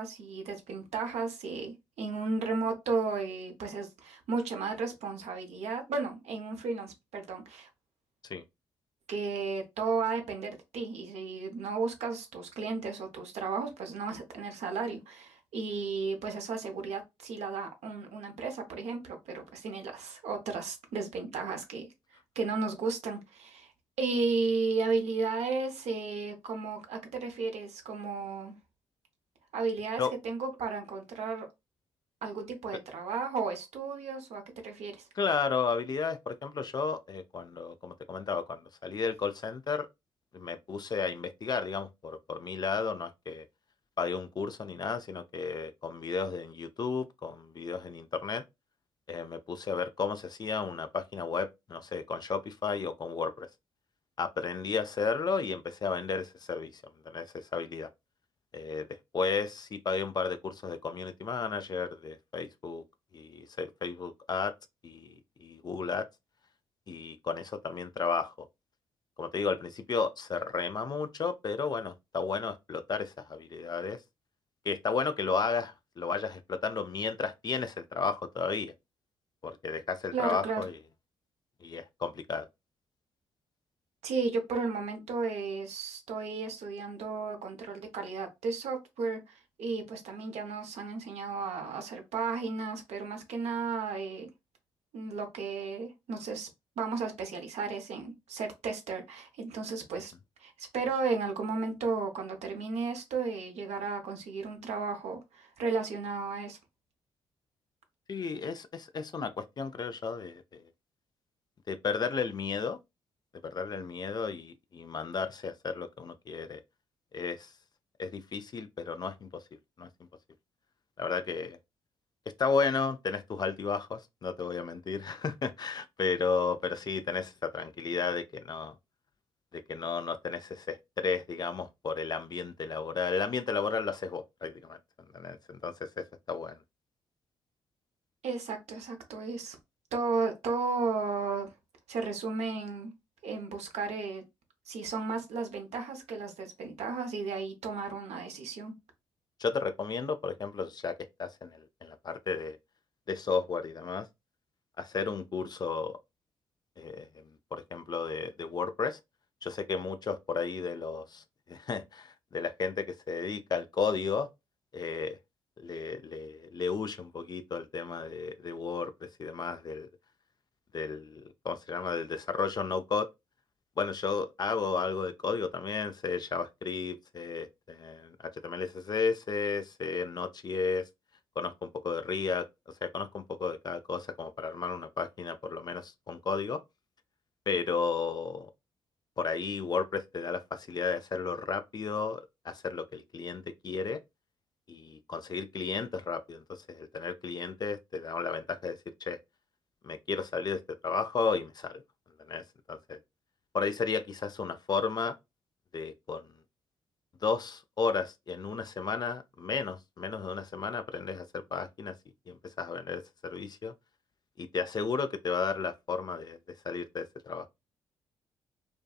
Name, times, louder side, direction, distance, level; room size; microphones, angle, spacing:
voice 1, 0.0-7.7 9.1-21.9 22.4-23.7 24.0-28.5 29.5-31.5 32.2-35.1 80.1-80.6 84.0-94.3 94.9-96.5 96.8-100.1 100.4-106.6 138.2-139.6 139.9-141.5 141.9-142.9 143.2-144.2 144.7-148.7, right 4 dB, 60° right, 0.7 m, -34 dB
voice 2, 35.2-39.9 40.3-43.5 44.0-48.4 49.1-53.5 54.2-57.9 58.5-58.9 59.1-62.8 63.1-64.5 64.8-66.1 66.9-68.3 69.2-74.0 74.7-78.7 79.4-80.8 81.6-82.5 108.1-110.6 111.7-112.8 113.4-116.6 117.1-117.5 118.0-119.4 119.8-119.9 121.0-121.6 122.4-128.7 129.5-134.8 135.1-136.6 149.4-152.6 153.1-154.1 154.8-156.0 156.8-157.1 157.5-159.0 159.4-164.3 164.7-165.2 165.6-169.9 170.7-173.1 173.8-178.2 178.4-180.9 181.4-182.5 182.8-186.6 187.5-188.5 189.2-194.0 194.7-199.2 199.8-201.8 202.3-203.0 203.5-205.2 205.7-206.3 207.2-211.9 212.3-213.7 214.4-216.4 216.6-217.5, left 5 dB, 35° left, 0.3 m, -33 dB
2.6 x 2.3 x 2.2 m
hypercardioid pair, 40°, 13 cm